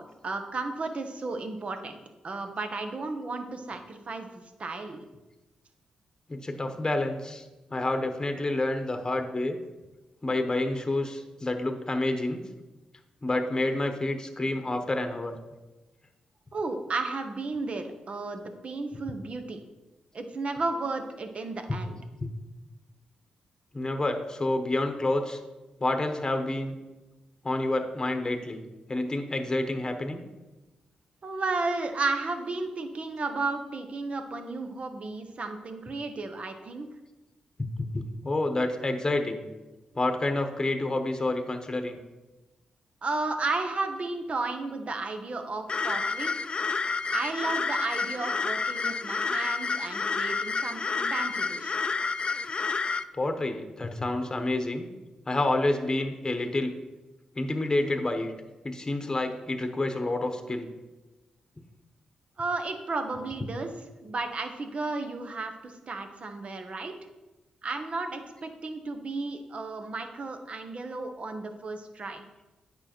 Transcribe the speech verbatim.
Uh, comfort is so important, uh, but I don't want to sacrifice the style. It's a tough balance. I have definitely learned the hard way by buying shoes that looked amazing but made my feet scream after an hour. Oh, I have been there. Uh, the painful beauty. It's never worth it in the end. Never. So, beyond clothes, what else have been on your mind lately? Anything exciting happening? Well, I have been thinking about taking up a new hobby, something creative, I think. Oh, that's exciting. What kind of creative hobbies are you considering? Uh, I have been toying with the idea of pottery. I love the idea of working with my hands and creating something tangible. Pottery, that sounds amazing. I have always been a little intimidated by it. It seems like it requires a lot of skill. Uh, it probably does, but I figure you have to start somewhere, right? I'm not expecting to be uh, Michelangelo on the first try.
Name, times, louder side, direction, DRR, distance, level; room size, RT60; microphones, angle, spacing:
voice 1, 0.0-5.0 16.5-19.6 20.1-22.0 31.2-36.9 43.0-46.4 47.1-51.8 62.4-63.7 64.0-66.9 67.6-72.3, right 3 dB, 50° right, 7 dB, 1.1 m, -33 dB
voice 2, 6.3-7.4 7.7-9.6 10.2-12.4 13.2-15.4 21.7-21.8 22.2-22.3 23.7-25.4 25.8-26.7 27.4-28.6 28.9-30.2 37.6-39.5 39.9-42.0 53.2-54.9 55.3-56.7 57.3-58.3 58.6-60.7, left 2 dB, 25° left, 6 dB, 1.1 m, -28 dB
sound 1, 45.7-53.0, left 4 dB, 40° left, 0.4 m, -29 dB
8.8 x 5.7 x 4.5 m, 1.1 s
supercardioid pair, 55°, 3 cm